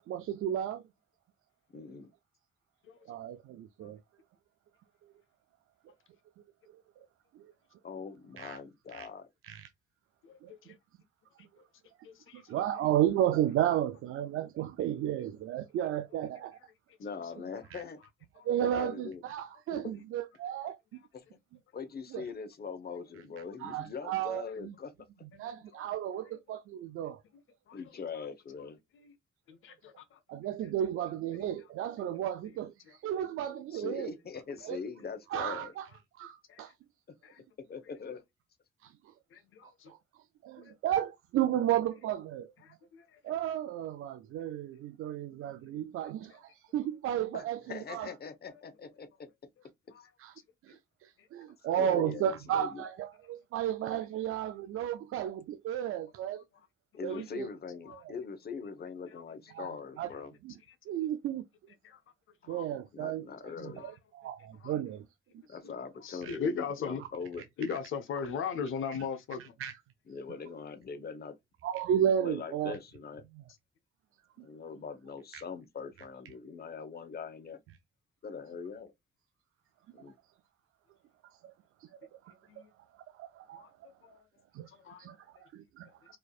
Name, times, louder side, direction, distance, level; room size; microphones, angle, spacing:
voice 1, 0.1-0.8 3.0-4.0 6.7-6.8 7.3-7.5 8.4-8.6 8.9-9.1 9.4-9.7 10.4-10.8 11.4-11.5 12.3-16.6 17.7-17.8 18.4-20.8 22.1-22.2 23.6-24.7 25.4-27.2 30.3-34.1 34.6-34.8 35.3-35.9 36.2-36.7 38.8-39.1 39.6-40.0 40.4-42.5 43.2-48.1 50.2-50.3 50.6-56.4 57.0-57.5 59.5-60.1 60.4-60.5 60.9-61.5 62.5-63.3 63.6-65.0 66.2-66.4 67.0-67.1 67.7-67.8 68.9-69.1 69.4-69.8 71.6-72.8 73.3-73.4 74.4-74.5 75.3-75.4 81.3-81.5 81.8-81.9 82.2-82.6 82.9-83.7 84.5-85.9, right 10 dB, 80° right, 0.5 m, -33 dB
voice 2, 1.7-2.1 7.8-9.3 17.0-18.0 18.6-19.2 19.7-20.0 21.1-21.2 21.7-24.9 27.7-28.8 33.7-35.7 37.7-38.2 47.3-49.3 51.8-52.8 56.9-60.3 62.9-63.9 65.5-67.4 70.1-71.4 72.2-73.2 74.4-77.6 78.2-78.9 79.9-80.1, left 5 dB, 50° left, 1.0 m, -42 dB
voice 3, 10.2-10.7 12.0-12.4 25.7-25.8 27.7-27.8 29.0-29.1 29.5-30.2 36.5-36.6 39.3-39.9 40.6-40.7 42.6-43.1 57.9-58.0 61.8-62.0 62.5-62.7 63.8-63.9 64.6-64.7 65.6-65.7 66.0-67.0 67.6-69.5 82.5-82.7 83.6-83.7 84.0-84.2 84.8-85.1, left 6 dB, 75° left, 0.8 m, -38 dB
4.4 x 2.5 x 2.3 m
cardioid pair, 75°, 21 cm